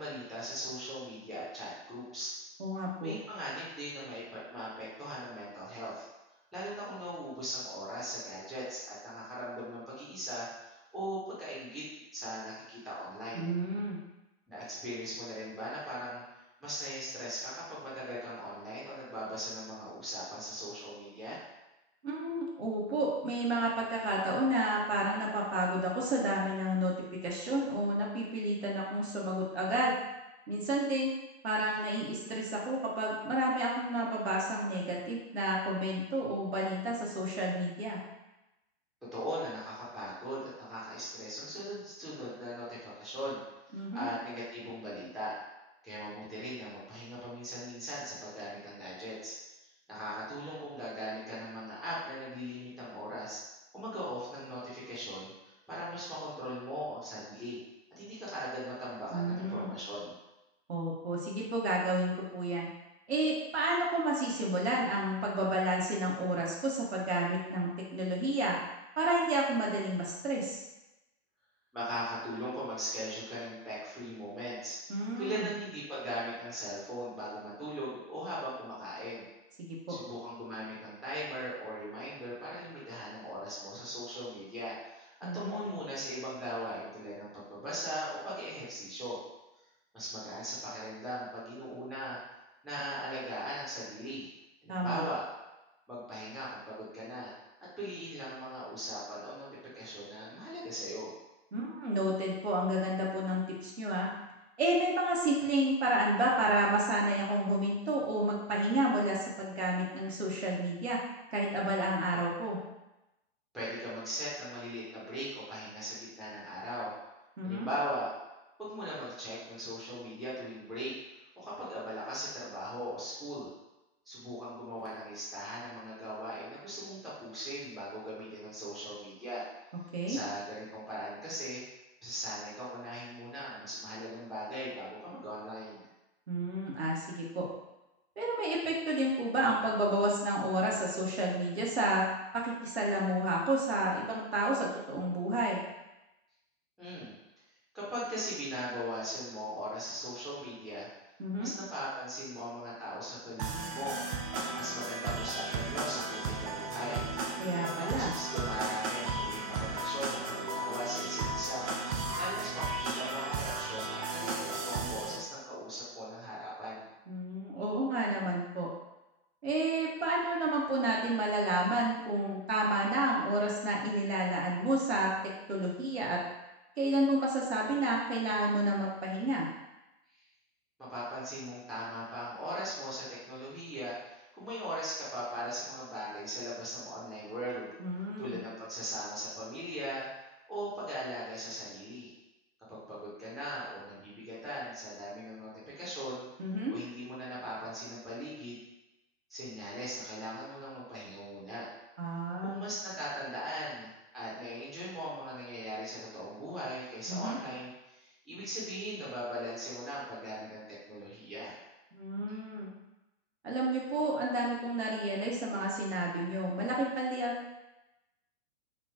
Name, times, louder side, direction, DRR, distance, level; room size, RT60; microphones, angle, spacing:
voice 1, 0.0-2.3 3.0-6.1 6.5-11.8 12.1-13.5 14.5-21.4 39.1-43.4 43.7-45.3 45.8-49.3 49.9-53.4 53.7-57.6 58.0-60.1 71.7-79.3 79.9-89.2 89.9-92.2 92.6-94.3 94.6-95.2 95.9-97.3 97.8-99.5 99.7-101.1 113.5-116.9 117.4-118.1 118.6-120.9 121.4-123.5 124.1-129.5 130.1-131.6 132.0-135.9 146.8-147.2 147.7-150.9 151.4-154.0 154.5-157.0 157.8-161.7 162.2-166.9 180.8-187.7 188.2-190.1 190.5-192.1 192.7-196.3 196.7-198.6 199.3-201.7 202.4-211.6, equal, ahead, -9 dB, 0.9 m, -40 dB
voice 2, 2.6-3.1 13.3-14.0 22.0-29.9 30.5-31.1 31.4-38.0 43.7-44.1 59.1-59.7 60.7-62.7 63.1-68.6 69.0-70.6 74.9-75.5 79.6-80.0 85.2-85.8 94.7-95.0 101.5-104.1 104.6-111.0 111.3-112.6 117.4-117.7 129.9-130.2 136.3-137.5 138.2-142.0 142.3-145.6 151.2-151.5 157.4-158.1 167.1-168.7 169.4-175.1 175.5-176.2 176.8-179.5 187.8-188.4 196.4-196.7 202.0-202.6 207.1-207.4 212.0-212.7 213.4-217.5, right 1 dB, 70° right, -3 dB, 1.1 m, -31 dB
sound 1, 153.4-165.2, right 3 dB, 35° right, 0.4 m, -35 dB
3.9 x 2.3 x 3.4 m, 0.97 s
figure-of-eight pair, 115°, 33 cm